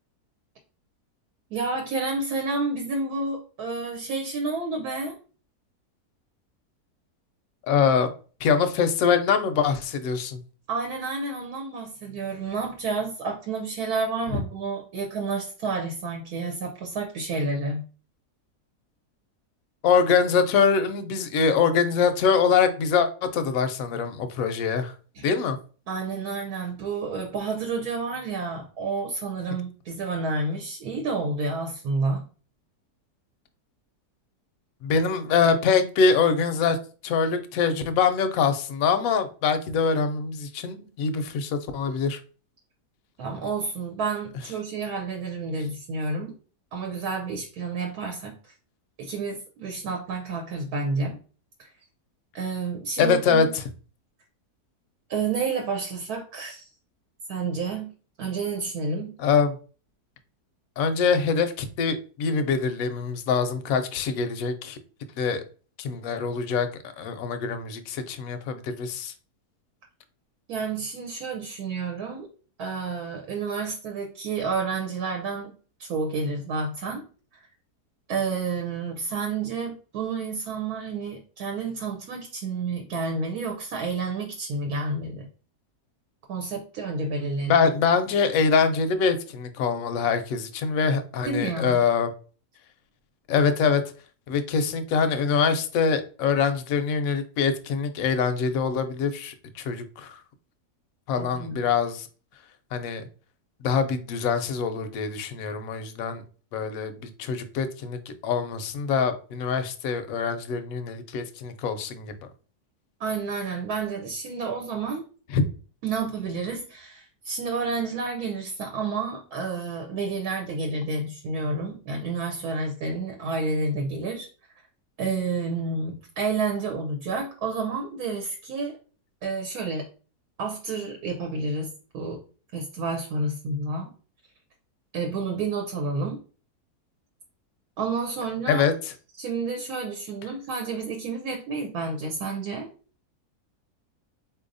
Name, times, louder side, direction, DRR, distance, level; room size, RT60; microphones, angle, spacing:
voice 1, 1.5-5.2 10.7-17.9 25.1-25.4 25.9-32.2 43.2-46.3 46.7-48.5 49.0-51.2 51.6-51.7 52.3-53.5 55.1-56.7 57.3-57.9 58.2-59.1 70.5-72.3 72.6-75.5 75.8-77.0 77.3-77.5 78.1-85.3 86.3-87.7 91.3-91.8 101.2-101.6 113.0-115.1 115.8-124.3 125.0-128.7 129.2-129.9 130.4-132.2 132.5-133.9 134.9-136.2 137.8-138.6 139.2-142.7, right 3 dB, 75° right, 2 dB, 1.1 m, -30 dB
voice 2, 7.7-8.1 8.4-10.4 19.8-24.9 25.2-25.6 34.8-36.8 37.0-42.2 53.0-53.6 59.2-59.6 60.8-64.8 65.2-65.4 65.8-66.7 67.0-69.1 87.2-92.1 93.3-93.8 94.3-100.2 101.1-102.1 102.7-103.0 103.6-106.2 106.5-112.1 115.3-115.4 138.5-138.7, left 6 dB, 70° left, 8 dB, 0.9 m, -24 dB
4.1 x 2.7 x 2.5 m, 0.38 s
omnidirectional pair, 1.7 m